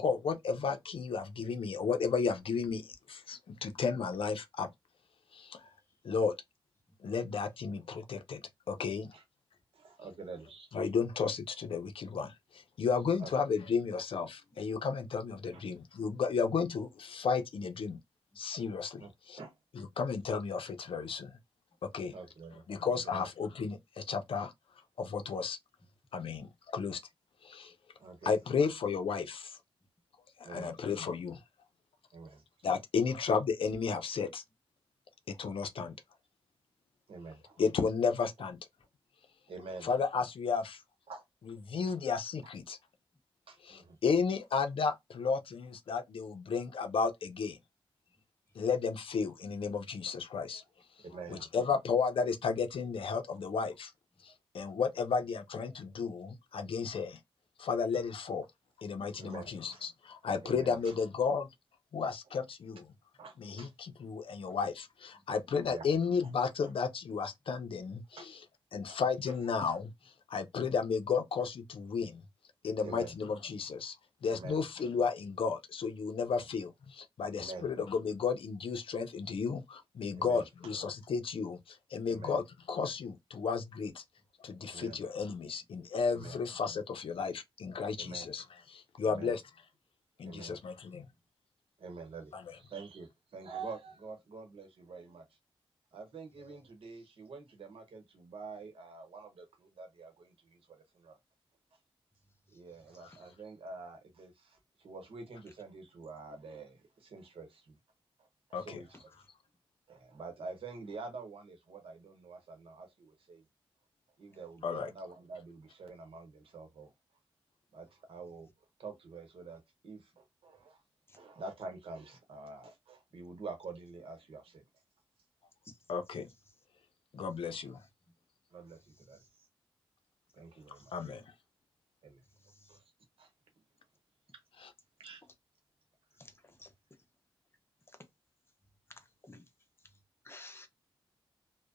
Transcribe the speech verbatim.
God, whatever key you have given me, or whatever you have given me to turn my life up, Lord, let that thing be protected. Okay? But you don't toss it to the wicked one. You are going to have a dream yourself, and you come and tell me of the dream. You, go, you are going to fight in a dream. Seriously. You come and tell me of it very soon. Okay? Because I have opened a chapter of what was, I mean, closed. I pray for your wife, and I pray for you, that any trap the enemy have set, it will not stand. Amen. It will never stand. Amen. Father, as we have revealed their secret, any other plottings that they will bring about again, let them fail in the name of Jesus Christ. Amen. Whichever power that is targeting the health of the wife, and whatever they are trying to do against her, Father, let it fall in the mighty name of Jesus. I pray that may the God who has kept you, may he keep you and your wife. I pray that any battle that you are standing and fighting now, I pray that may God cause you to win in the mighty name of Jesus. There's no failure in God, so you will never fail. By the Spirit of God, may God induce strength into you. May God resuscitate you, and may God cause you to wax great to defeat your enemies in every facet of your life in Christ Jesus. You are blessed in Jesus' mighty name. Amen. Amen. Thank you. Thank you. God, God, God bless you very much. I think even today she went to the market to buy uh, one of the clothes that they are going to use for the funeral. Yeah, but I think uh, it is. She was waiting to send it to uh, the seamstress too. Okay. So, yeah, but I think the other one is what I don't know as of now, as you were saying. If there will be right. another one that they will be sharing among themselves, or, but I will talk to her so that if that time comes, uh, we will do accordingly as you have said. Okay. God bless you. God bless you today. Thank you very much. Amen. Amen.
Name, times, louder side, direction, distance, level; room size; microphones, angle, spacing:
voice 1, 0.0-4.7 5.3-5.7 6.0-6.3 7.0-8.4 8.7-9.1 10.7-18.0 18.4-19.0 19.3-19.4 20.0-21.4 21.9-22.1 22.7-24.5 25.0-25.6 26.1-27.0 27.4-27.7 28.2-29.6 30.4-31.4 32.6-34.4 35.3-35.9 37.6-38.6 39.8-40.8 41.7-42.8 43.7-47.6 48.6-50.6 51.3-53.9 54.2-57.2 57.6-58.4 58.8-61.5 61.9-62.8 63.4-68.0 68.7-69.9 70.3-72.2 72.6-73.9 74.2-84.0 84.4-88.4 88.7-89.4 90.2-91.1 108.5-108.8 114.6-114.9 125.9-126.3 127.1-127.8 130.9-131.2, left 5 dB, 75° left, 0.5 m, -33 dB
voice 2, 9.7-10.7 13.2-13.3 15.5-15.6 19.0-19.1 19.4-19.6 22.1-22.6 23.0-23.3 28.0-28.3 30.4-30.8 32.1-32.4 37.1-37.6 39.5-39.9 41.1-41.2 41.9-42.0 43.5-44.0 50.5-50.7 51.0-51.5 59.2-59.8 60.3-60.9 61.3-61.4 62.3-62.4 63.2-63.7 65.6-65.8 68.1-68.3 68.9-69.0 69.3-69.4 69.7-69.8 72.8-73.2 74.3-74.6 77.3-77.7 80.1-80.4 82.1-82.4 84.7-85.0 86.1-86.4 88.0-88.3 89.0-89.4 90.2-90.6 91.8-95.3 95.9-101.2 102.5-107.8 108.2-109.1 109.9-113.4 114.2-116.9 117.7-118.5 118.8-120.8 121.2-124.6 128.5-129.5 130.3-130.9 132.0-132.2 132.7-132.8 133.2-133.3 135.0-135.2, right 4 dB, 85° right, 0.9 m, -47 dB
voice 3, 136.2-136.7 139.2-139.4 140.2-140.7, left 2 dB, 25° left, 0.7 m, -52 dB
2.6 x 2.1 x 2.4 m
cardioid pair, 80°, 9 cm